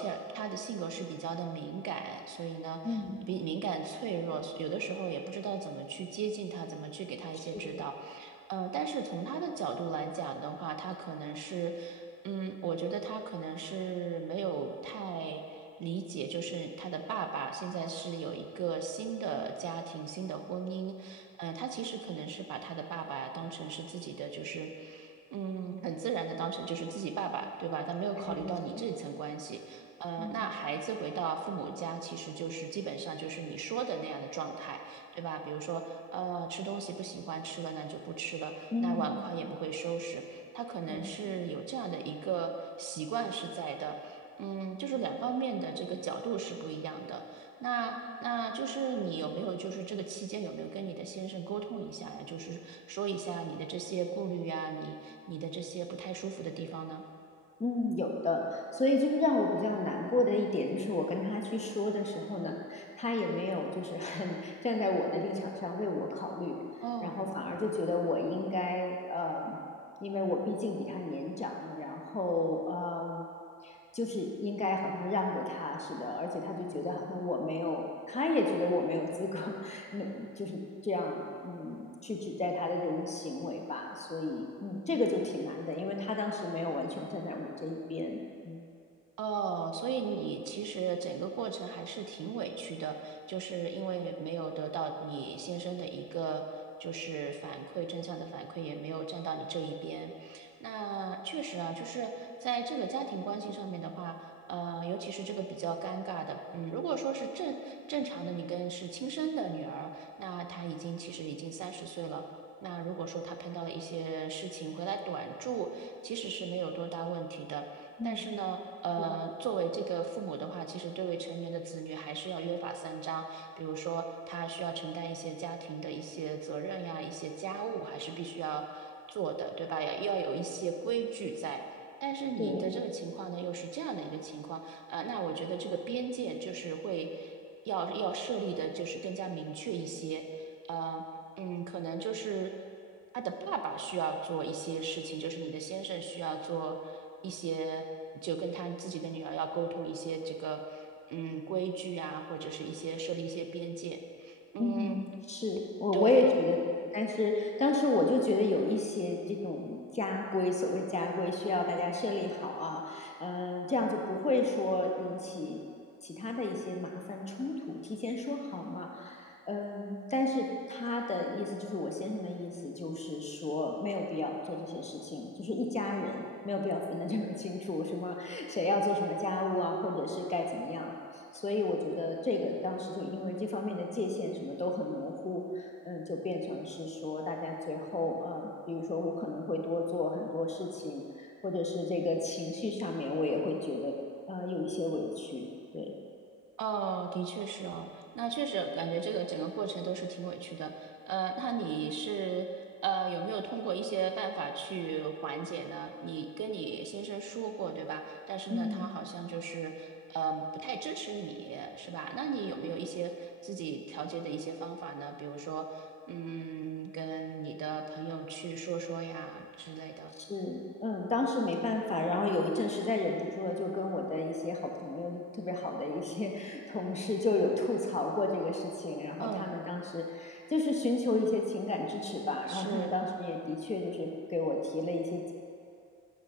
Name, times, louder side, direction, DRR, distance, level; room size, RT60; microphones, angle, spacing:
voice 1, 0.0-3.0 3.3-48.0 48.2-57.0 66.8-67.1 89.2-112.2 112.6-118.6 118.8-131.6 132.0-137.3 137.6-141.0 141.4-142.5 143.1-147.8 148.2-155.0 155.9-156.3 196.6-202.5 202.8-220.1 229.2-229.5 232.5-232.9, right 7 dB, 80° right, 6 dB, 0.8 m, -36 dB
voice 2, 2.8-3.2 7.5-7.8 28.2-28.8 30.2-30.4 38.7-39.1 40.9-41.3 57.6-69.6 70.0-73.3 73.6-88.7 118.0-118.2 119.0-119.1 132.4-132.7 154.6-156.6 156.9-165.6 166.0-194.0 194.3-195.9 208.5-208.9 220.1-235.3, left 2 dB, 20° left, 1 dB, 1.2 m, -33 dB
7.8 x 6.3 x 5.7 m, 2.4 s
cardioid pair, 90°, 30 cm